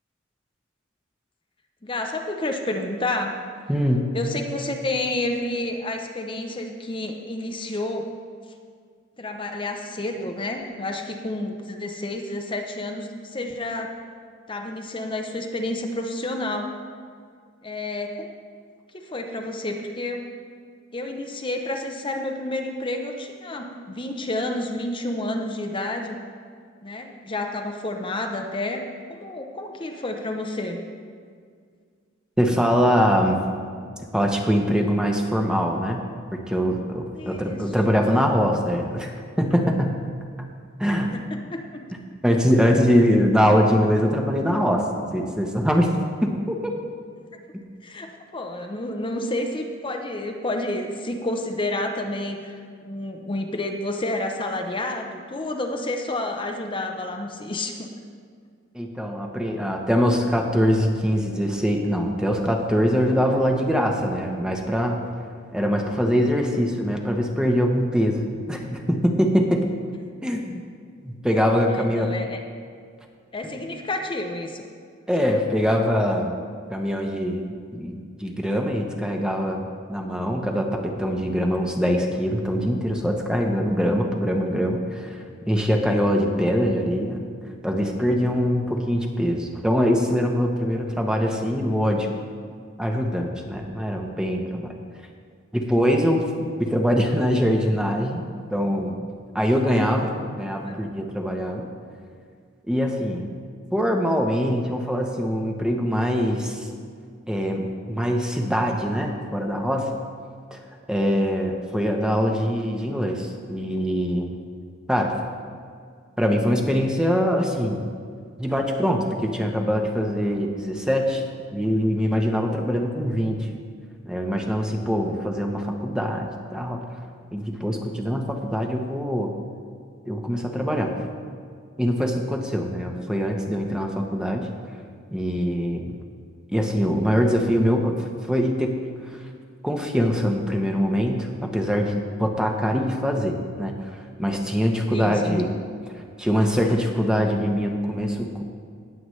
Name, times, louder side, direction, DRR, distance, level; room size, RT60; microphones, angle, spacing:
voice 1, 1.8-3.4 4.1-8.1 9.2-14.0 14.5-16.7 17.6-18.3 18.9-20.3 20.9-26.2 26.8-30.8 37.1-37.6 41.1-41.8 47.8-57.9 71.7-72.4 73.3-74.6 100.6-100.8 144.9-145.4, left 2 dB, 25° left, 4 dB, 0.7 m, -30 dB
voice 2, 3.7-4.1 32.4-33.4 34.1-36.0 36.3-40.0 40.8-41.1 42.2-45.9 46.2-46.7 47.5-47.6 58.7-65.0 65.5-69.7 70.2-70.6 71.0-72.2 73.4-73.5 75.1-76.4 76.7-77.4 77.7-79.6 79.9-87.3 87.6-92.1 92.8-94.7 95.5-98.2 98.5-99.0 99.3-101.7 102.7-103.3 103.7-106.7 107.3-109.9 110.5-110.6 110.9-114.3 114.9-115.1 116.2-117.8 118.4-121.2 121.5-123.4 124.1-126.8 127.3-129.3 130.1-130.9 131.8-134.5 135.1-136.0 136.5-138.8 139.6-143.7 144.2-145.5 145.9-148.4, equal, 5° right, 1 dB, 1.0 m, -23 dB
19.0 x 7.8 x 3.2 m, 2.1 s
head